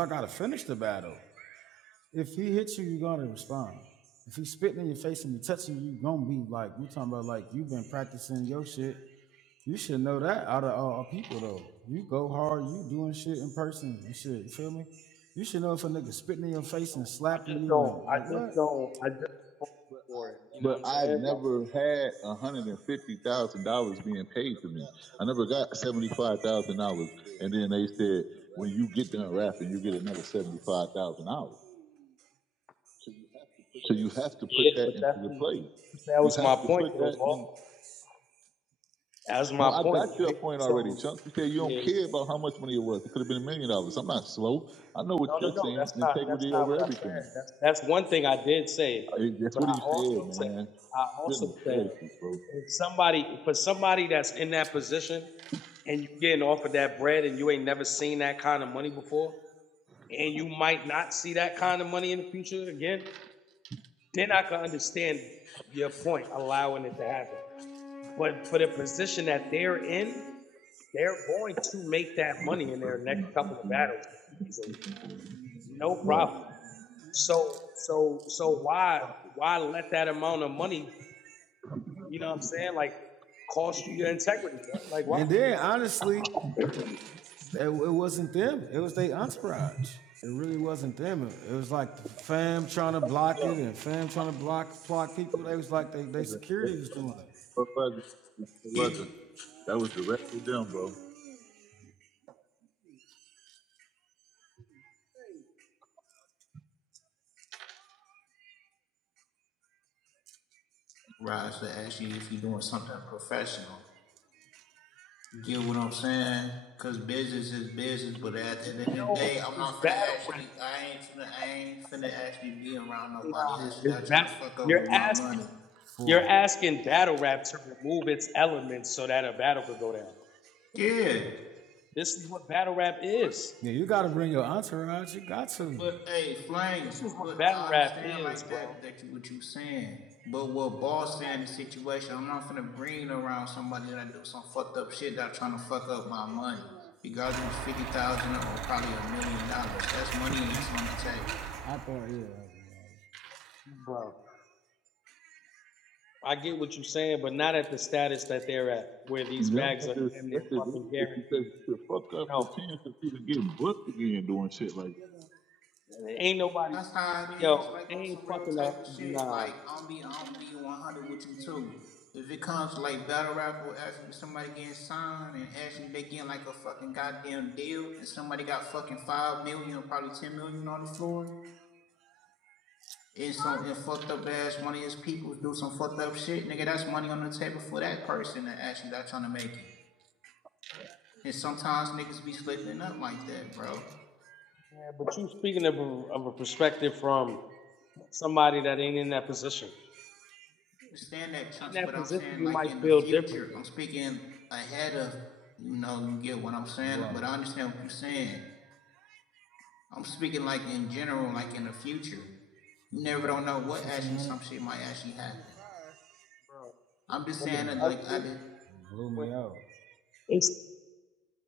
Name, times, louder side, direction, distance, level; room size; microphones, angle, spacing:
voice 1, 0.0-1.6 2.1-3.8 4.3-9.0 9.7-14.9 15.4-18.5 19.9-20.6 24.8-24.9 25.7-25.8 27.0-27.4 29.9-30.2 33.0-33.4 33.7-33.9 43.2-44.0 63.1-63.2 69.4-70.3 74.8-76.4 76.7-77.1 81.1-81.4 83.4-83.5 84.8-86.3 87.4-90.0 90.2-97.3 99.5-100.2 100.7-101.4 105.2-105.4 107.5-107.8 108.4-108.5 112.1-112.3 115.0-115.3 118.2-118.5 122.2-123.0 126.0-126.2 133.6-135.9 141.2-141.3 145.4-145.5 146.3-146.4 146.7-147.1 149.0-149.5 149.9-150.7 151.0-152.9 153.1-153.6 155.3-155.4 159.2-159.3 165.0-165.3 168.4-168.5 170.0-170.7 170.9-171.6 182.9-183.0 189.4-189.7 190.6-191.0 192.3-193.8 194.3-194.4 196.5-196.6 200.0-200.5 200.8-200.9 206.8-207.2 208.2-208.3 209.1-209.2 211.3-211.6 214.0-214.4 215.3-215.9 217.5-217.8 218.7-219.9, right 13 dB, 65° right, 1.0 m, -35 dB
voice 2, 17.5-19.2 20.1-20.7 21.0-21.4 34.5-34.7 35.0-35.4 36.1-37.4 39.3-40.3 40.7-41.0 41.6-41.9 45.3-49.0 49.6-50.0 50.4-50.5 50.9-51.9 52.5-55.3 55.9-59.3 60.1-63.0 64.1-65.3 65.7-67.3 68.2-70.2 70.9-74.0 74.6-74.7 75.7-76.3 77.1-79.0 79.4-80.9 82.0-82.9 83.5-85.2 86.6-87.0 119.0-119.2 119.6-120.4 123.2-124.3 124.6-125.2 126.0-130.1 132.0-133.5 137.0-138.7 153.7-154.1 156.2-161.1 162.3-162.4 165.9-166.8 167.4-169.5 183.4-183.6 194.7-197.4 198.0-199.7 201.7-203.4 216.5-216.7 217.4-218.2 219.2-219.3 220.3-220.5, left 7 dB, 40° left, 1.3 m, -29 dB
voice 3, 20.6-28.3 28.6-31.6 33.8-35.7 36.2-36.5 36.8-37.4 39.4-47.2 49.1-50.7 51.3-52.4 55.5-55.6 60.0-60.4 61.6-61.7 63.7-63.8 65.5-65.6 71.6-71.7 72.4-73.9 74.4-76.3 79.0-79.1 80.6-80.7 81.6-82.8 84.0-84.1 86.0-86.7 89.0-89.1 89.6-89.9 93.0-93.1 93.4-93.6 94.1-94.2 96.2-96.7 97.6-98.0 98.4-99.1 99.7-101.0 118.9-119.0 159.4-164.9 183.5-183.6 190.8-190.9, right 5 dB, 25° right, 0.6 m, -33 dB
voice 4, 65.5-66.0 66.5-66.6 85.0-85.2 98.7-98.9 99.4-99.5 111.2-113.8 115.3-125.5 130.7-131.3 135.7-140.0 140.2-146.8 147.0-151.4 166.7-171.7 172.1-181.3 183.2-189.7 191.2-193.9 200.9-204.2 204.5-205.1 205.6-208.4 209.9-212.3 212.9-215.5 217.1-218.4, left 8 dB, 75° left, 2.9 m, -36 dB
Wind instrument woodwind instrument, 66.9-70.5, left 4 dB, 20° left, 0.9 m, -45 dB
sound 1, 147.2-152.2, right 8 dB, 80° right, 3.1 m, -36 dB
24.5 x 12.5 x 8.9 m
cardioid pair, 120°, 0 cm